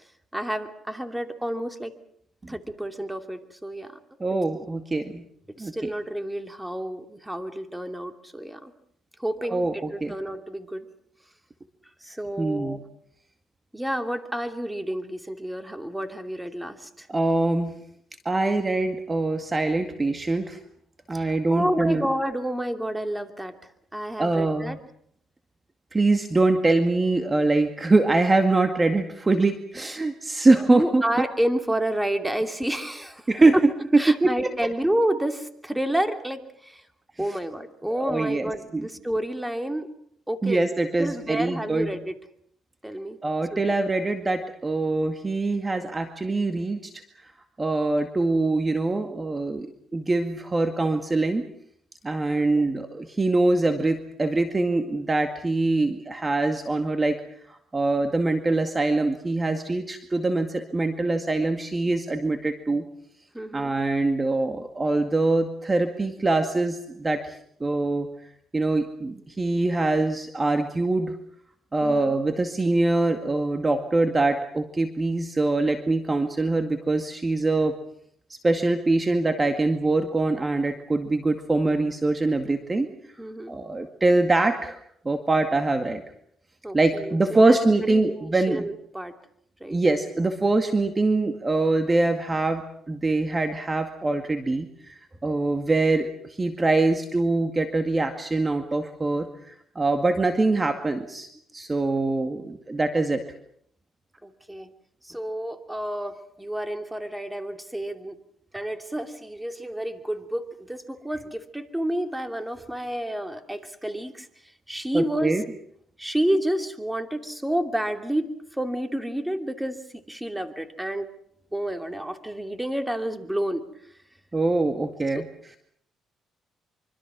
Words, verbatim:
I have I have read almost like thirty percent of it. So yeah, it's Oh, okay. it's still Okay. not revealed how how it'll turn out. So yeah, hoping Oh, it will turn okay. out to be good. So Hmm. yeah, what are you reading recently, or have, what have you read last? Um, I read uh, Silent Patient. I don't Oh my remember. god! Oh my god! I love that. I have read Uh, that. Please don't tell me uh, like I have not read it fully. You So are in for a ride. I see. I tell you, this thriller, like, oh my god, oh oh my god, yes, the storyline. Okay, yes, it is till where very have you read good. it? Tell me Uh, so Till that. I've read it that uh, he has actually reached uh, to you know uh, give her counseling, and he knows every everything that he has on her, like uh, the mental asylum. He has reached to the men- mental asylum she is admitted to, Mm-hmm. and uh, all the therapy classes that uh, you know he has argued uh, Mm-hmm. with a senior uh, doctor that okay, please uh, let me counsel her because she's a special patient that I can work on and it could be good for my research and everything. Mm-hmm. Uh, till that uh, part I have read, like Okay, the so first that's very meeting when initial part, right? yes, the first meeting uh, they have have they had have already, uh, where he tries to get a reaction out of her, uh, but nothing happens. So that is it. Okay, so uh, you are in for a ride, I would say, and it's a seriously very good book. This book was gifted to me by one of my uh, ex-colleagues. She was, Okay. she just wanted so badly for me to read it because she, she loved it, and oh my god, after reading it, I was blown. Oh, So okay.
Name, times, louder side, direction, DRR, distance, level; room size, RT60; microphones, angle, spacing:
voice 1, 0.3-1.9 2.5-4.0 5.6-8.7 9.2-10.9 12.0-12.8 13.7-17.1 21.1-23.5 23.9-24.8 29.8-29.9 30.7-33.6 34.0-36.8 37.2-39.9 40.3-40.6 41.0-42.1 42.8-43.2 43.5-43.7 52.5-52.7 63.3-63.7 71.8-72.2 83.2-83.6 86.6-87.2 87.5-89.1 89.6-89.8 104.2-104.7 105.0-108.2 108.5-114.3 114.7-115.4 116.0-119.8 120.1-121.1 121.5-123.6 125.1-125.2, right 1 dB, 5° right, 7 dB, 2.8 m, -30 dB
voice 2, 4.2-5.2 5.6-5.7 9.5-10.2 12.4-12.8 17.1-17.7 18.3-20.6 21.1-22.1 24.2-24.8 25.9-31.0 33.3-33.6 33.9-34.3 37.9-38.9 40.4-41.9 43.2-46.9 47.6-49.7 49.9-51.4 52.0-57.2 57.5-62.8 63.5-67.4 67.6-68.1 68.5-71.2 71.7-77.7 78.3-82.9 83.5-84.8 85.1-86.0 86.7-88.7 89.7-101.3 101.5-103.2 114.9-115.4 124.3-125.2, right 2 dB, 25° right, 7 dB, 2.1 m, -23 dB
25.5 x 25.0 x 6.1 m, 0.68 s
cardioid pair, 90°, 0 cm